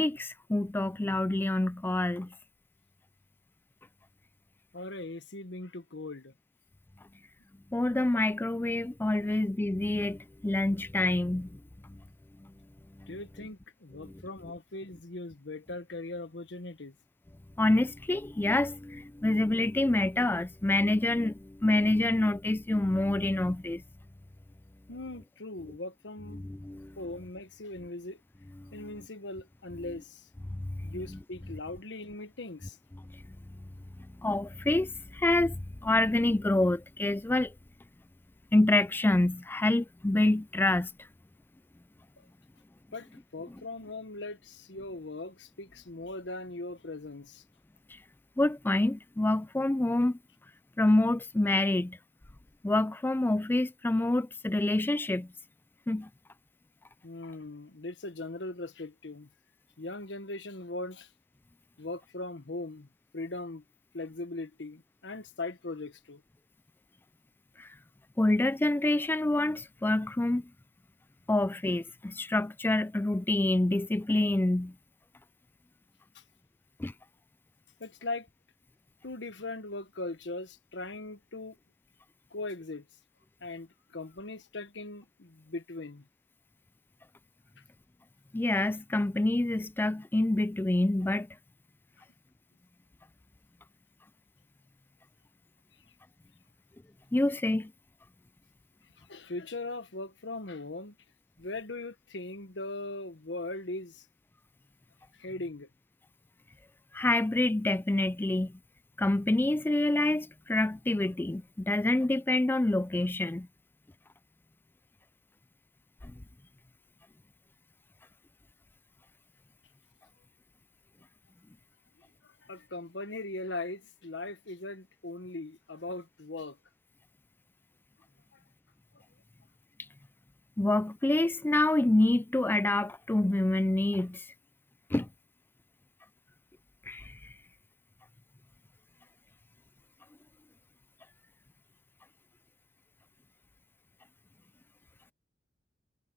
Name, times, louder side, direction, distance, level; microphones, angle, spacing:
voice 1, 0.0-2.3 7.7-11.6 11.9-12.0 13.0-13.2 14.0-14.1 17.6-23.8 26.3-27.0 28.6-28.7 30.5-31.2 33.1-33.2 34.2-37.5 38.5-40.9 48.4-50.2 50.8-52.0 52.6-55.3 55.9-56.1 67.6-67.7 68.2-70.5 71.3-74.7 76.8-76.9 88.3-91.3 97.1-97.7 106.9-108.6 109.0-113.5 116.0-116.1 130.6-134.3 134.9-135.1 136.9-137.3, left 2 dB, 10° left, 0.4 m, -27 dB
voice 2, 4.7-6.3 9.2-9.4 13.1-16.9 24.9-26.4 27.0-28.2 28.7-30.3 30.8-32.8 42.9-47.4 57.0-59.3 59.8-61.1 61.8-62.9 63.1-63.6 63.9-66.2 76.1-76.2 77.8-78.3 79.0-81.6 82.3-82.8 83.4-86.1 99.0-100.9 101.4-104.0 105.1-105.7 122.2-126.6, left 2 dB, 85° left, 1.3 m, -40 dB
head